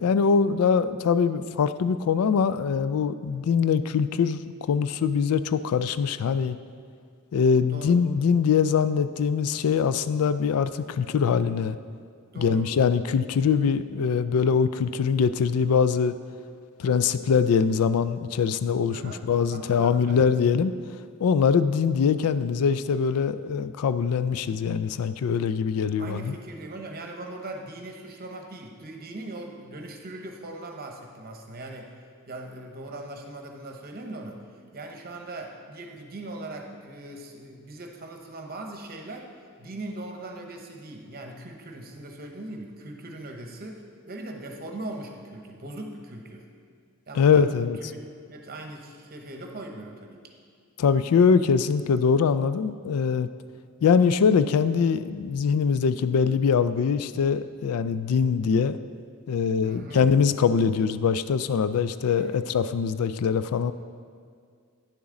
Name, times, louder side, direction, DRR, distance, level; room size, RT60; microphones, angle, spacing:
voice 1, 0.0-6.6 7.3-11.8 12.4-16.1 16.8-20.7 21.2-26.3 47.1-47.8 50.8-53.3 53.8-58.8 59.3-63.7, left 6 dB, 85° left, 13 dB, 0.4 m, -23 dB
voice 2, 12.3-12.7 18.9-19.3 19.5-20.5 26.0-31.9 32.3-34.4 34.7-39.3 39.6-46.5 47.1-50.2 59.6-60.0 62.2-62.4, right 2 dB, 45° right, 3 dB, 0.9 m, -40 dB
9.8 x 7.0 x 3.8 m, 2.1 s
head